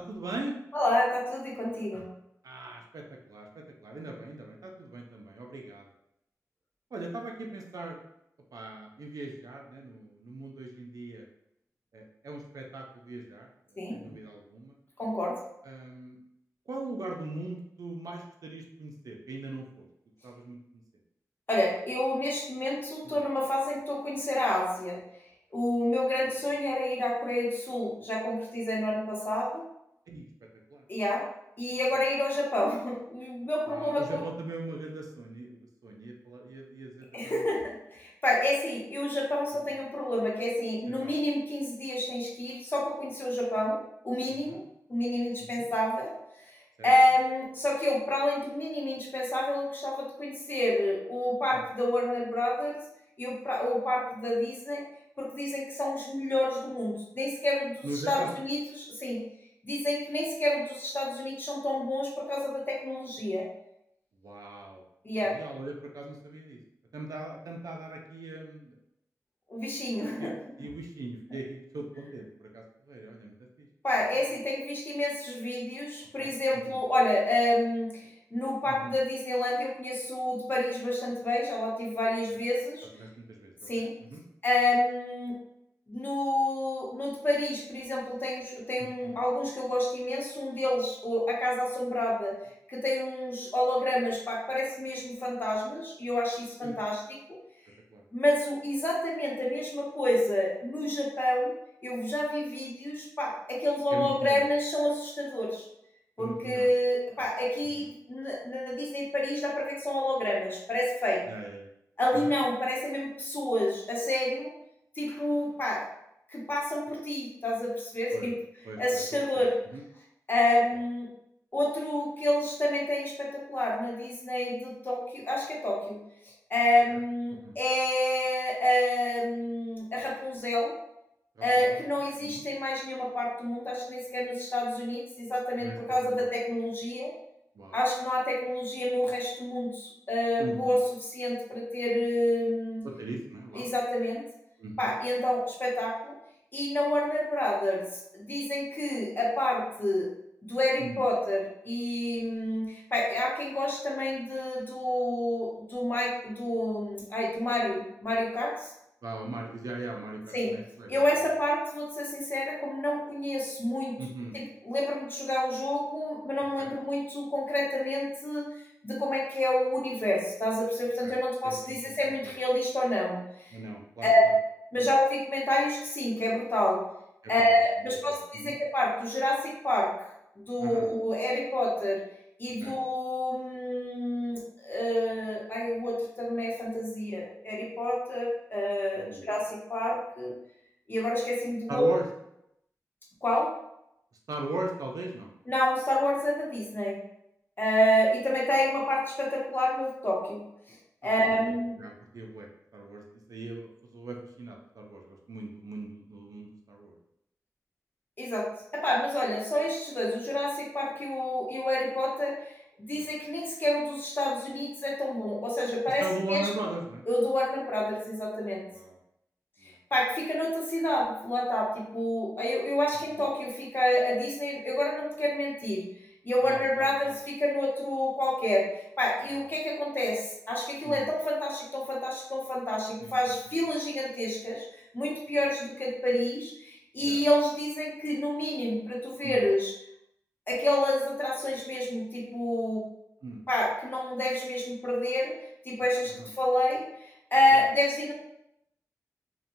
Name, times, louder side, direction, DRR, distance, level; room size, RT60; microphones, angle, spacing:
voice 1, 0.0-0.6 2.4-5.9 6.9-8.0 8.5-11.2 11.9-13.5 13.9-14.8 15.6-16.2 16.7-19.9 20.2-20.8 23.0-23.2 30.1-30.3 30.7-30.8 33.7-37.5 40.9-41.1 44.3-44.6 45.4-45.7 46.8-46.9 51.5-51.7 57.8-58.3 64.2-64.8 65.2-66.6 66.9-68.8 70.2-70.3 70.6-73.7 76.2-76.8 78.6-79.0 82.9-84.2 88.8-89.2 96.6-96.8 97.9-98.0 103.9-104.4 106.2-106.7 107.2-107.3 107.7-107.9 111.3-111.7 112.1-112.3 118.1-118.3 118.6-119.0 119.3-119.8 126.9-127.0 127.4-127.6 131.4-131.9 132.2-132.4 135.6-135.8 136.0-136.2 137.5-137.8 140.4-140.8 142.8-143.7 144.6-144.9 150.8-151.0 159.0-161.3 164.0-164.4 166.6-166.7 171.0-171.1 171.4-171.9 172.2-172.3 173.5-174.3 174.8-174.9 177.2-178.5 180.6-180.9 182.6-182.8 189.0-189.3 191.7-192.0 194.3-195.3 201.0-201.1 201.4-201.5 201.8-207.0 212.9-213.1 216.0-217.0 218.7-219.0 219.6-219.8 223.1-223.2 226.4-227.1 229.3-229.4 230.8-231.1 233.0-233.1 237.0-237.2 239.2-239.5 243.2-243.5 246.1-246.3 247.5-247.6, right 2 dB, 75° right, 2 dB, 0.5 m, -40 dB
voice 2, 0.7-2.1 13.8-14.1 15.0-15.4 21.5-25.0 25.5-29.6 30.9-31.3 31.6-34.2 37.1-37.6 37.9-43.8 44.0-44.6 44.9-46.1 46.8-52.8 53.2-54.8 55.2-59.2 59.6-63.4 65.0-65.4 69.5-70.4 73.8-77.9 78.3-82.9 83.7-83.9 84.4-85.3 85.9-92.3 92.7-97.0 97.3-97.4 98.1-101.5 101.8-105.6 106.2-111.2 112.0-114.5 115.0-115.8 116.3-118.3 118.8-119.5 120.3-121.1 121.5-126.0 126.5-130.7 131.4-137.1 137.7-142.8 143.5-144.2 144.8-146.1 146.5-150.1 150.4-158.7 160.3-160.5 160.9-164.0 164.3-168.5 168.8-173.6 174.0-174.3 174.7-176.8 177.3-180.1 180.4-182.0 182.4-190.3 190.9-191.9 193.2-193.5 195.5-197.0 197.6-200.4 201.0-201.8 208.2-212.5 212.9-216.0 216.3-216.5 217.1-218.6 219.6-225.8 226.2-234.6 234.9-239.7 240.5-242.8 243.5-245.3 245.6-246.8 247.3-248.1, left 1 dB, 35° left, -3 dB, 0.8 m, -29 dB
2.8 x 2.2 x 2.6 m, 0.79 s
wide cardioid pair, 70°, 6 cm